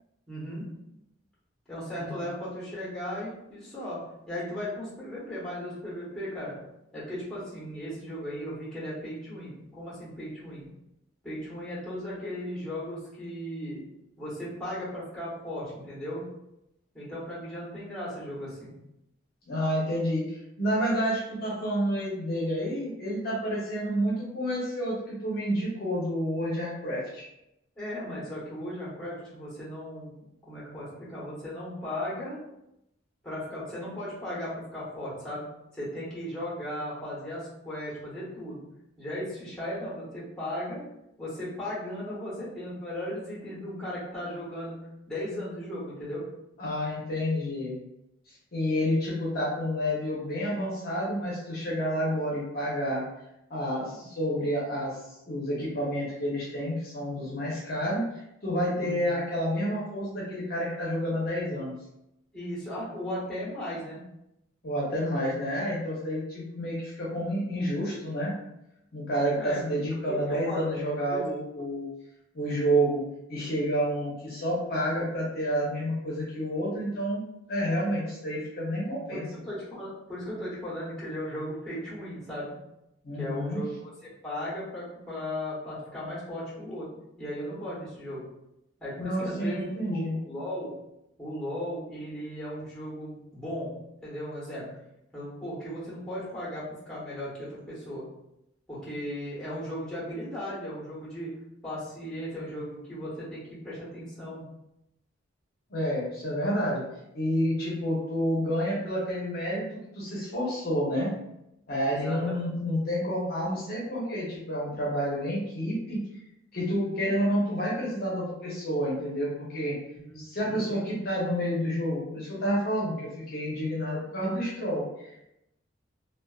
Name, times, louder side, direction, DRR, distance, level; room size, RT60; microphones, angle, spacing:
voice 1, 0.3-0.7 1.7-6.5 6.9-10.6 11.2-13.8 14.2-16.3 16.9-18.7 27.8-30.1 30.5-32.4 33.2-35.4 35.7-38.6 39.0-40.8 41.2-44.8 45.1-46.2 53.9-54.1 58.7-59.2 62.3-64.0 69.3-69.6 70.1-70.7 71.1-71.2 79.1-82.5 83.2-86.9 87.2-88.2 88.8-90.7 91.2-93.7 94.0-94.6 95.1-98.0 98.7-101.3 101.6-104.4 111.9-112.4 120.0-120.6, equal, 5° left, -8 dB, 1.0 m, -36 dB
voice 2, 19.5-27.2 46.6-47.8 48.5-53.0 53.5-55.0 55.3-58.0 58.4-61.8 64.6-68.3 68.9-71.9 72.3-73.0 73.3-77.2 77.5-79.2 83.0-83.6 89.0-90.2 105.7-106.8 107.1-109.6 109.9-111.1 111.7-116.0 116.5-119.8 120.2-125.3, equal, 50° left, -5 dB, 0.7 m, -29 dB
2.4 x 2.3 x 2.3 m, 0.84 s
head